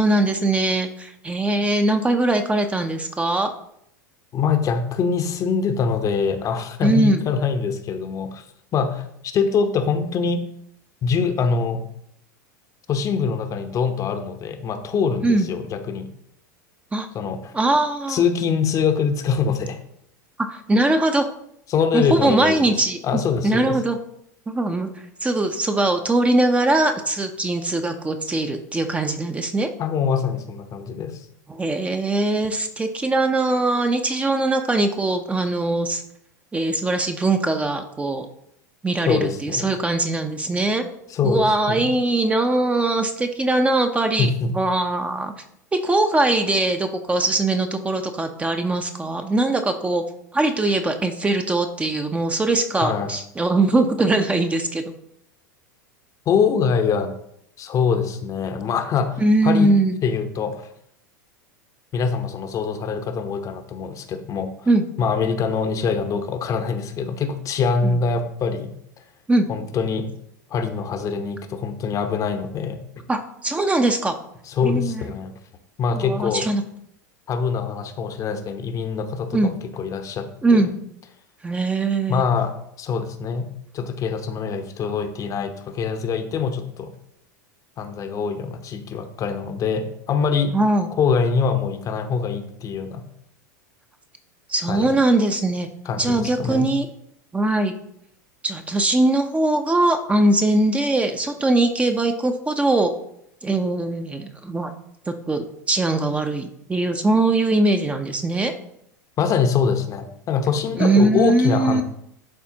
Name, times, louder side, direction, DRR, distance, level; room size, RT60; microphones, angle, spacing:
voice 1, 0.0-3.5 6.8-7.2 15.2-15.5 16.9-17.1 17.5-18.2 20.4-21.2 21.9-23.0 23.4-24.0 24.5-24.9 25.2-29.7 31.5-36.0 36.5-38.3 38.8-40.8 41.2-45.3 45.8-50.0 50.3-54.8 59.2-60.0 64.7-64.8 67.8-68.0 69.3-69.5 73.1-74.1 74.6-75.1 75.9-76.6 79.3-79.5 80.4-80.7 81.4-82.2 90.5-90.9 94.5-95.7 96.0-96.9 97.3-97.7 98.4-102.9 103.4-104.7 105.1-108.5 110.8-111.8, right 2 dB, 15° right, 6 dB, 0.7 m, -21 dB
voice 2, 4.3-8.5 8.7-10.4 11.0-11.8 12.9-16.1 17.1-17.5 18.1-19.8 21.7-22.6 23.0-23.8 29.8-31.2 39.1-39.7 41.1-41.8 44.2-44.5 52.8-53.1 56.3-57.1 57.6-59.7 60.0-60.6 61.9-64.5 65.0-68.7 69.5-70.1 70.5-72.8 74.5-75.3 75.8-76.5 77.3-80.8 82.1-83.5 83.7-86.9 87.8-90.6 91.0-93.0 94.7-94.9 95.8-96.7 109.2-111.8, left 6 dB, 35° left, 7 dB, 0.9 m, -24 dB
11.0 x 4.2 x 2.8 m, 0.72 s
hypercardioid pair, 85°, 10 cm